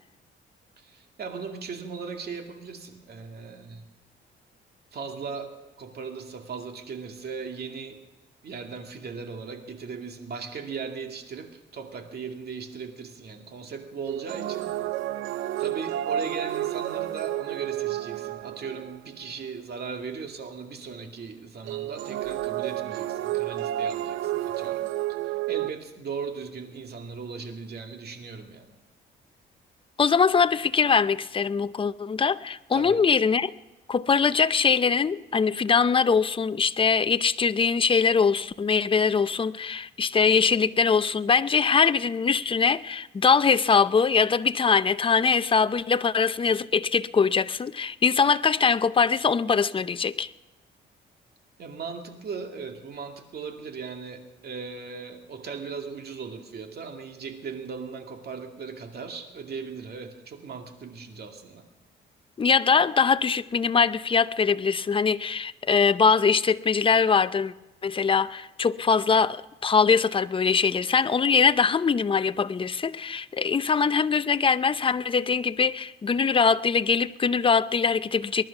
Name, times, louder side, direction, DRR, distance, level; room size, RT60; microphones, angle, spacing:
voice 1, 0.8-3.8 4.9-8.0 8.4-14.7 15.6-24.9 25.2-28.7 32.7-33.0 51.6-61.6, right 5 dB, 55° right, 4 dB, 2.3 m, -38 dB
sound 1, 14.1-19.1 21.7-25.7, right 13 dB, 80° right, 0.6 m, -30 dB
voice 2, 30.0-33.5 33.9-50.3 62.4-67.5 67.8-78.4, left 5 dB, 25° left, 14 dB, 0.6 m, -22 dB
20.5 x 11.5 x 6.0 m, 1.1 s
cardioid pair, 90°, 20 cm